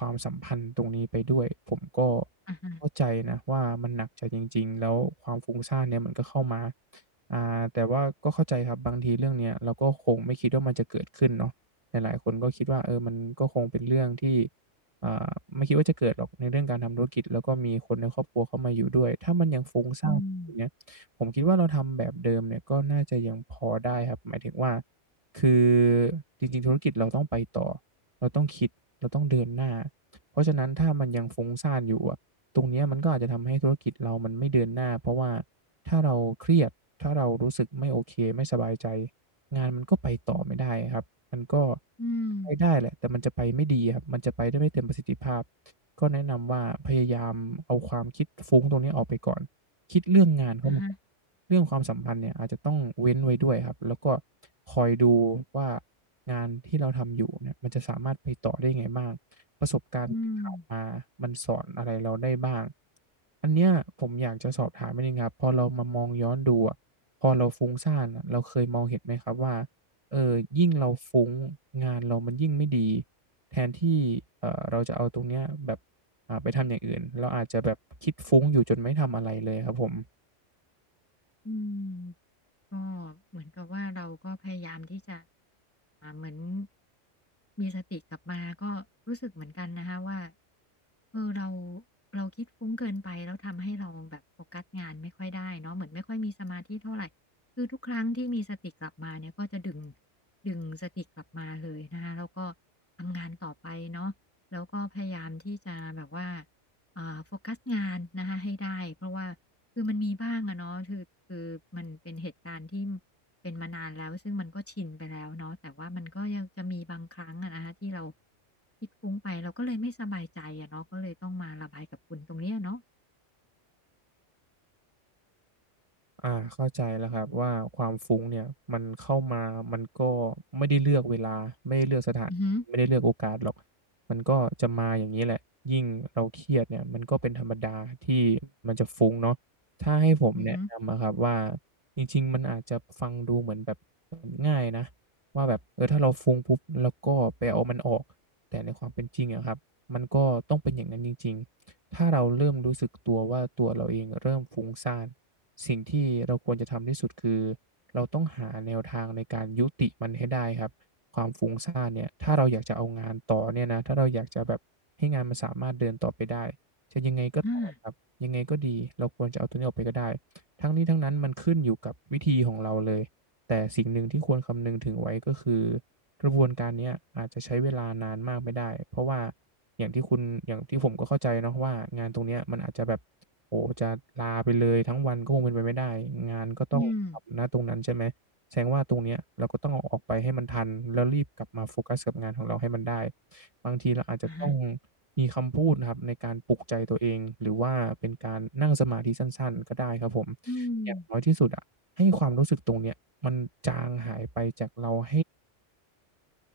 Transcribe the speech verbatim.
ความสัมพันธ์ตรงนี้ไปด้วยผมก็อือฮึเข้าใจนะว่ามันหนักใจจริงๆแล้วความฟุ้งซ่านเนี่ยมันก็เข้ามาอ่าแต่ว่าก็เข้าใจครับบางทีเรื่องเนี้ยเราก็คงไม่คิดว่ามันจะเกิดขึ้นเนาะหลายๆคนก็คิดว่าเออมันก็คงเป็นเรื่องที่อ่าไม่คิดว่าจะเกิดหรอกในเรื่องการทำธุรกิจแล้วก็มีคนในครอบครัวเข้ามาอยู่ด้วยถ้ามันยังฟุ้งอืซ่านอย่างมเงี้ย ผมคิดว่าเราทำแบบเดิมเนี่ยก็น่าจะยังพอได้ครับหมายถึงว่าคือจริงๆธุรกิจเราต้องไปต่อเราต้องคิดเราต้องเดินหน้าเพราะฉะนั้นถ้ามันยังฟุ้งซ่านอยู่อะตรงเนี้ยมันก็อาจจะทำให้ธุรกิจเรามันไม่เดินหน้าเพราะว่าถ้าเราเครียดถ้าเรารู้สึกไม่โอเคไม่สบายใจงานมันก็ไปต่อไม่ได้อะครับมันก็อืมไปได้แหละแต่มันจะไปไม่ดีอะครับมันจะไปได้ไม่เต็มประสิทธิภาพก็แนะนำว่าพยายามเอาความคิดฟุ้งตรงนี้ออกไปก่อน คิดเรื่องงานเข้ามาอะฮะเรื่องความสัมพันธ์เนี่ยอาจจะต้องเว้นไว้ด้วยครับแล้วก็คอยดูว่างานที่เราทำอยู่เนี่ยมันจะสามารถไปต่อได้ยังไงบ้างประสบการณ์อืที่มผ่านมามันสอนอะไรเราได้บ้างอันเนี้ยผมอยากจะสอบถามนิดหนึ่งครับพอเรามามองย้อนดูอะพอเราฟุ้งซ่านอะเราเคยมองเห็นไหมครับว่าเอ่อยิ่งเราฟุ้งงานเรามันยิ่งไม่ดีแทนที่เอ่อเราจะเอาตรงเนี้ยแบบ อ่าไปทำอย่างอื่นเราอาจจะแบบคิดฟุ้งอยู่จนไม่ทำอะไรเลยครับผมอืมก็เหมือนกับว่าเราก็พยายามที่จะอ่าเหมือนมีสติกลับมาก็รู้สึกเหมือนกันนะคะว่าเออเราเราคิดฟุ้งเกินไปแล้วทำให้เราแบบโฟกัสงานไม่ค่อยได้เนาะเหมือนไม่ค่อยมีสมาธิเท่าไรคือทุกครั้งที่มีสติกลับมาเนี่ยก็จะดึงดึงสติกลับมาเลยนะคะแล้วก็ทำงานต่อไปเนาะแล้วก็พยายามที่จะแบบว่า อ่าโฟกัสงานนะคะให้ได้เพราะว่าคือมันมีบ้างอะเนาะคือคือมันเป็นเหตุการณ์ที่เป็นมานานแล้วซึ่งมันก็ชินไปแล้วเนาะแต่ว่ามันก็ยังจะมีบางครั้งอะนะคะที่เราคิดฟุ้งไปเราก็เลยไม่สบายใจอะเนาะก็เลยต้องมาระบายกับคุณตรงเนี้ยเนาะอาเข้าใจแล้วครับว่าความฟุ้งเนี่ยมันเข้ามามันก็ไม่ได้เลือกเวลาไม่ได้เลือกสถานอือฮึไม่ได้เลือกโอกาสหรอกมันก็จะมาอย่างงี้แหละยิ่งเราเครียดเนี่ยมันก็เป็นธรรมดาที่มันจะฟุ้งเนาะถ้าให้ผมอือฮึแนะนำอะครับว่าจริงๆมันอาจจะฟังดูเหมือนแบบเหมือนง่ายนะว่าแบบเออถ้าเราฟุ้งปุ๊บแล้วก็ไปเอามันออกแต่ในความเป็นจริงอะครับมันก็ต้องเป็นอย่างนั้นจริงๆถ้าเราเริ่มรู้สึกตัวว่าตัวเราเองเริ่มฟุ้งซ่าน สิ่งที่เราควรจะทำที่สุดคือเราต้องหาแนวทางในการยุติมันให้ได้ครับความฟุ้งซ่านเนี่ยถ้าเราอยากจะเอางานต่อเนี่ยนะถ้าเราอยากจะแบบให้งานมันสามารถเดินต่อไปได้จะยังไงก็อาตามครับยังไงก็ดีเราควรจะเอาตัวนี้ออกไปก็ได้ทั้งนี้ทั้งนั้นมันขึ้นอยู่กับวิธีของเราเลยแต่สิ่งหนึ่งที่ควรคำนึงถึงไว้ก็คือกระบวนการเนี้ยอาจจะใช้เวลานานมากไม่ได้เพราะว่าอย่างที่คุณอย่างที่ผมก็เข้าใจเนาะว่างานตรงเนี้ยมันอาจจะแบบ โอ้โฮจะลาไปเลยทั้งวันก็คงเป็นไปไม่ได้งานก็ต้องอืมทำณตรงนั้นใช่ไหมแสดงว่าตรงเนี้ยเราก็ต้องเอาออกไปให้มันทันแล้วรีบกลับมาโฟกัสกับงานของเราให้มันได้บางทีเราอาจจะอะฮะต้องมีคำพูดนะครับในการปลุกใจตัวเองหรือว่าเป็นการนั่งสมาธิสั้นๆก็ได้ครับผมอืมอย่างน้อยที่สุดอะให้ความรู้สึกตรงเนี้ยมันจางหายไปจากเราให้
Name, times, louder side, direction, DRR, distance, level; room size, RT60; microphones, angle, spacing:
voice 1, 0.0-2.2 3.0-7.0 7.3-11.5 11.9-14.5 15.0-20.2 20.5-24.8 25.3-27.8 28.2-28.7 29.0-29.9 30.4-32.2 32.5-35.4 35.9-36.7 37.0-39.1 39.5-41.0 41.3-41.8 42.5-45.4 46.0-49.5 49.9-50.8 51.5-54.2 54.7-55.8 56.3-59.2 59.6-60.1 60.4-62.7 63.4-66.7 67.2-69.7 70.1-73.0 73.5-75.8 76.3-77.8 78.0-80.0 126.2-132.3 132.7-133.5 134.1-135.4 135.6-139.4 139.8-141.6 142.0-143.7 144.1-144.9 145.3-148.0 148.5-149.6 149.9-151.5 151.9-155.1 155.6-157.6 157.9-160.7 161.1-164.6 165.0-166.6 167.0-167.4 168.2-170.2 170.6-173.1 173.5-175.8 176.2-179.3 179.8-183.0 183.5-186.9 187.3-188.1 188.5-194.8 195.2-201.6 202.0-202.9 203.2-205.2, right 3 dB, 30° right, 1.8 m, -27 dB
voice 2, 2.5-2.8 20.0-20.6 42.0-42.6 50.6-51.0 60.1-60.7 81.4-82.1 82.7-85.3 86.0-86.7 87.6-90.3 91.1-91.8 92.1-94.2 94.5-97.1 97.6-99.9 100.4-101.1 101.3-102.5 103.0-104.1 104.5-106.5 107.0-109.4 109.8-113.0 113.4-118.1 119.0-122.8 132.3-132.6 140.3-140.7 167.4-167.8 186.7-187.2 194.2-194.5 200.5-201.1, left 1 dB, 10° left, 3.6 m, -35 dB
open air
omnidirectional pair, 1.2 m